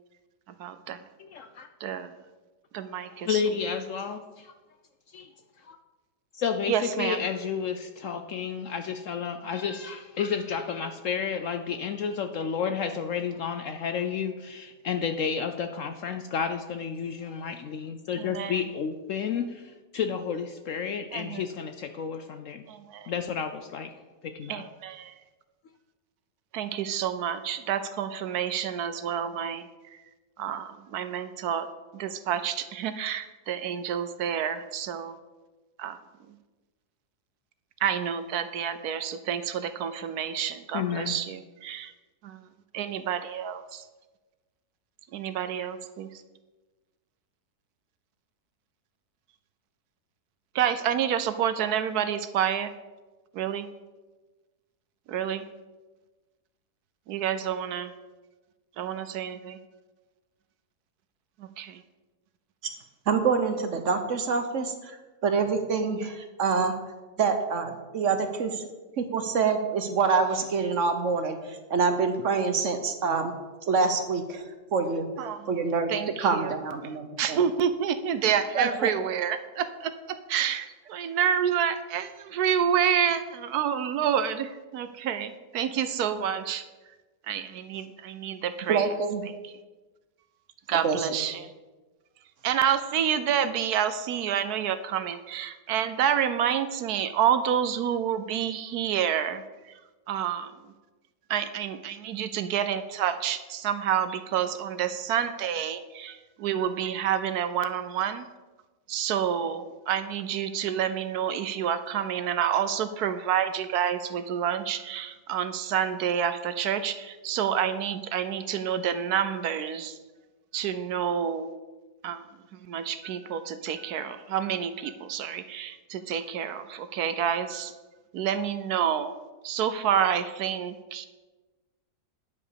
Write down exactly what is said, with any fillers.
about the the the mic is Lady as well. So yes, basically, ma'am. as you was talking, I just felt on, I just it just dropped in my spirit. Like the angels of the Lord has already gone ahead of you, and the day of the conference, God is going to use you mightily. So just be Amen. open to the Holy Spirit, and He's going to take over from there. Amen. That's what I was like picking up. Amen. Thank you so much. That's confirmation as well. My uh, my mentor dispatched the angels there, so. Um, I know that they are there, so thanks for the confirmation. God Amen. Bless you. Um, anybody else? Anybody else, please? Guys, I need your support, and everybody is quiet. Really? Really? You guys don't wanna don't wanna say anything? Okay. I'm going into the doctor's office, but everything uh, that uh, the other two people said is what I was getting all morning, and I've been praying since um, last week for you, oh, for your nerves to calm you. down and everything. They're everywhere. My nerves are everywhere. Oh Lord. Okay. Thank you so much. I, I need I need the praise. Thank you. God bless, bless you. And I'll see you there, B. I'll see you. I know you're coming. And that reminds me, all those who will be here, um, I, I, I need you to get in touch somehow, because on the Sunday, we will be having a one-on-one. So I need you to let me know if you are coming. And I also provide you guys with lunch on Sunday after church. So I need, I need to know the numbers to know much people to take care of, how many people, sorry, to take care of. Okay, guys, let me know. So far, I think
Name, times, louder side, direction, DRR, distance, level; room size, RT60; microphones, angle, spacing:
voice 1, 0.6-1.0 1.8-2.2 2.7-3.4 6.7-7.2 18.2-18.6 21.1-21.4 22.7-23.1 24.5-25.2 26.5-30.0 30.4-31.7 31.9-35.2 35.8-36.0 36.3-36.4 37.8-41.9 42.2-42.5 42.7-43.9 45.1-46.2 50.5-52.7 53.3-53.7 55.1-55.4 57.1-57.9 58.8-59.6 61.4-61.8 75.2-75.5 75.9-76.5 77.2-86.7 87.3-88.9 89.4-89.5 90.7-91.5 92.4-99.8 100.1-100.6 101.3-108.3 108.9-120.0 120.5-121.5 122.0-122.2 122.5-127.7 128.1-129.2 129.4-131.1, right 9 dB, 70° right, 11 dB, 1.1 m, -29 dB
voice 2, 1.2-1.7 3.2-4.5 5.1-5.3 5.6-5.8 6.3-22.6 23.1-23.9 24.2-24.6 40.7-41.2, left 6 dB, 65° left, 8 dB, 0.8 m, -31 dB
voice 3, 63.1-64.9 65.2-66.7 67.2-68.5 69.0-73.3 73.6-74.4 74.7-75.1 75.5-75.9 76.2-77.4 78.5-78.7 88.7-89.2 90.7-91.1, right 5 dB, 55° right, 8 dB, 1.0 m, -26 dB
10.5 x 5.2 x 6.8 m, 1.2 s
omnidirectional pair, 1.8 m